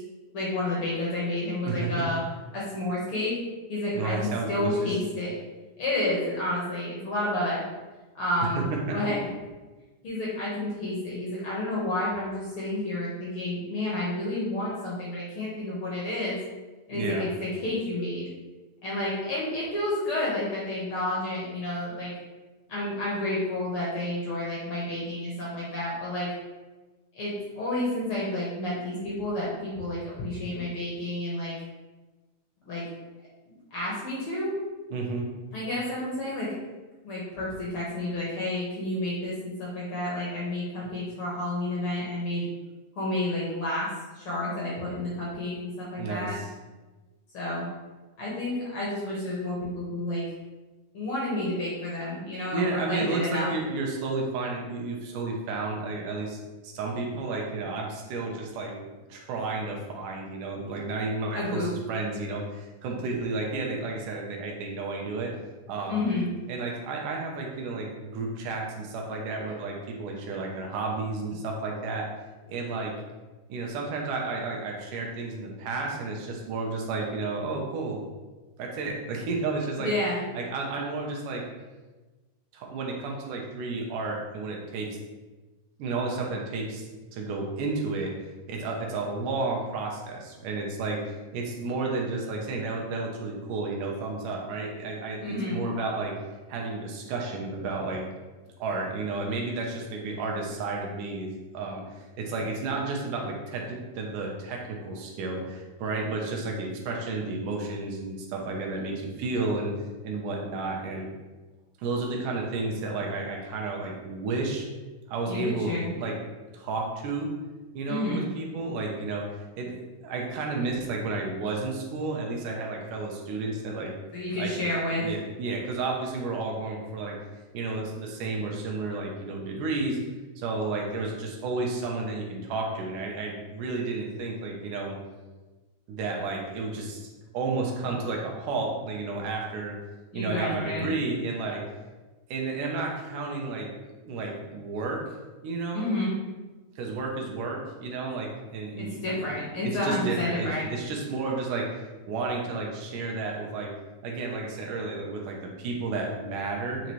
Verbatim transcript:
like, one of the bacons I made him was, like, a a s'mores cake. He's like, "I Oh, can sounds still delicious. taste it." It is, honestly, it's a lot of butter. Um, but he's like, "I can taste it." He's like, "I don't know why, but I'm just sitting here thinking, 'Man, I really want something, but I can't think of what it is.'" And he's like, Yeah. "It's the cake you made." And, like, it it feels good, like, that they acknowledge it, you know, like, I'm I'm grateful that they enjoy, like, my baking and stuff like that, but, like, it's only since I've, like, met these people that people, like, appreciate my baking and, like like, ask me to, I guess I would say, like like, purposely text me and be like, "Hey, can you make this?" and stuff like that. Like, I made cupcakes for a Halloween event, and I made homemade, like, glass shards that I put in the cupcake and stuff like that. Nice. So, I think I just wish there was more people who, like, wanted me to bake for them, you know, Yeah, or, I mean, like, it did looks it like out. you're you're slowly finding you you've slowly found, like, at least some people, like, you know, I'm still just, like, trying to find, you know, like, not even my A closest group. friends, you know, completely, like yeah, they like I said, they I they know I do it, um, Mhm. and, like, I I have, like, you know, like, group chats and stuff like that where, like, people, like, share, like, their hobbies and stuff like that, and, like, you know, sometimes I I I I've shared things in the past, and it's just more of just, like, you know, "Oh, cool." That's it. Like, you know, it's just, like Yeah. like, I'm I'm more of just, like ta when it comes to, like, three D art and what it takes, you know, all the stuff that it takes to go into it, it's a it's a long process, and it's, like it's more than just, like, saying, "That loo that looks really cool," you know, "Thumbs up," right? I I it's Mhm. more about, like, having a discussion about, like, art, you know, and maybe that's just, like, the artist side of me is, um, it's, like, it's not just about, like, techni the the technical skill, right? But it's just, like, the expression, the emotions, and stuff like that that makes you feel and and whatnot, and those are the kinda things that, like, I I kinda, like, wish I was You could able to, share. like, talk to, you know, Mhm. with people, like, you know, it I kinda miss, like, when I was in school, at least I had, like, fellow students that, like That you could I could share with. yeah yeah, 'cause obviously we're all going for, like, you know, it's the same or similar, like, you know, degrees, so, like, there was just always someone that you can talk to, and I I really didn't think, like, you know, that, like, it would just almost come to, like, a halt, like, you know, after, you You know, I got my graduate. degree, and, like and and I'm not counting, like like, work, you know, Mhm. 'cause work is work, you know, like, and and It's y different. It's it's a just hundred percent different. It's different. it's just more of just, like, wanting to, like, share that with, like again, like I said earlier, like, with, like, the people that matter,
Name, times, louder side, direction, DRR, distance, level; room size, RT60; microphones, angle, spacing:
voice 1, 0.3-2.2 2.5-3.4 3.7-5.4 5.8-7.6 8.1-8.6 8.9-9.2 10.0-16.4 16.9-18.3 18.8-22.1 22.7-26.3 27.1-31.5 32.6-32.8 33.5-34.6 35.5-36.5 37.0-42.5 43.0-43.9 44.1-46.3 47.3-47.7 48.2-50.2 50.9-53.5 61.3-61.7 65.9-66.3 79.8-80.2 95.2-95.6 115.3-115.9 117.9-118.3 124.1-125.0 140.1-140.9 145.7-146.1 148.8-150.9, left 1 dB, 55° left, -6 dB, 1.8 m, -30 dB
voice 2, 1.7-2.1 3.9-4.9 8.4-9.0 16.9-17.3 34.9-35.3 46.0-46.5 52.5-56.4 56.6-58.8 59.1-65.3 65.7-66.0 66.5-72.1 72.5-72.9 73.5-78.0 78.6-79.9 80.3-81.4 82.5-85.0 85.8-88.1 88.5-91.0 91.3-96.2 96.5-98.0 98.6-109.7 110.0-111.1 111.8-114.7 115.1-116.2 116.5-117.3 117.7-119.3 119.6-123.9 124.4-127.2 127.5-130.0 130.4-135.0 135.9-137.1 137.3-139.8 140.1-141.6 142.3-143.7 144.0-145.0 145.4-145.9 146.8-149.2 149.6-153.7 154.0-156.9, right 3 dB, 80° right, 0 dB, 2.4 m, -32 dB
8.9 x 3.9 x 3.1 m, 1.2 s
omnidirectional pair, 3.7 m